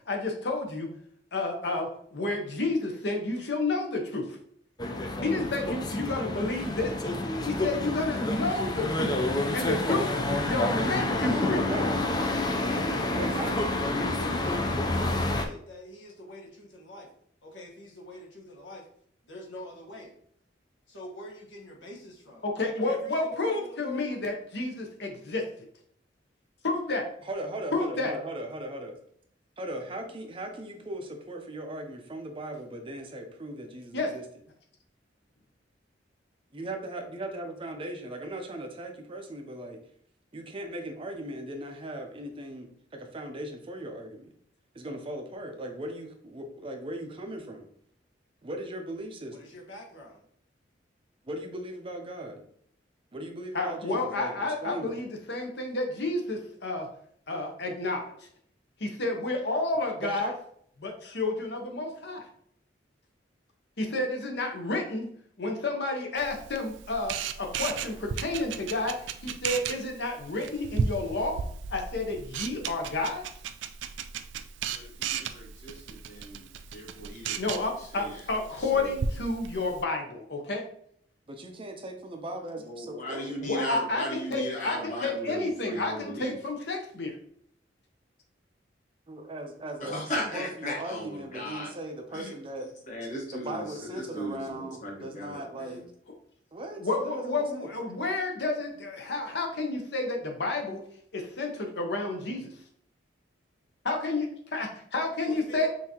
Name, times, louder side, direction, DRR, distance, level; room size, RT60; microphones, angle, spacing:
voice 1, 0.1-0.9 1.3-4.4 5.2-6.9 7.4-9.2 9.5-10.1 10.5-11.6 22.4-25.5 26.6-27.0 27.7-28.1 33.9-34.1 53.5-56.9 57.3-58.0 58.8-60.3 60.8-62.3 63.8-65.1 65.4-71.4 71.7-73.3 77.4-80.6 83.4-87.2 96.8-100.8 101.1-102.5 103.8-105.7, left 2 dB, 65° left, 2 dB, 0.8 m, -30 dB
sound 1, 4.8-15.5, left 2 dB, 20° left, 0.4 m, -28 dB
voice 2, 9.4-11.9 12.3-13.6 14.1-17.1 17.4-18.9 19.2-20.1 20.9-24.1 49.3-50.2 105.2-105.7, left 1 dB, 90° left, -1 dB, 1.3 m, -44 dB
voice 3, 13.2-13.5 27.2-29.0 29.6-34.2 36.5-39.8 40.3-44.3 44.7-47.7 48.4-49.5 51.2-52.4 53.1-55.0 60.0-60.4 81.3-83.4 89.1-90.0 90.3-92.7 93.3-95.8 96.5-97.7, right 1 dB, 30° right, 4 dB, 0.5 m, -38 dB
Camera, 66.2-79.8, right 6 dB, 80° right, 0.3 m, -36 dB
voice 4, 74.7-76.5 76.7-77.4 77.9-78.1 82.6-86.3 89.8-91.7 92.1-92.2 92.9-93.6 93.9-95.8, left 1 dB, 45° left, -1 dB, 1.1 m, -37 dB
5.5 x 2.7 x 2.9 m, 0.64 s
head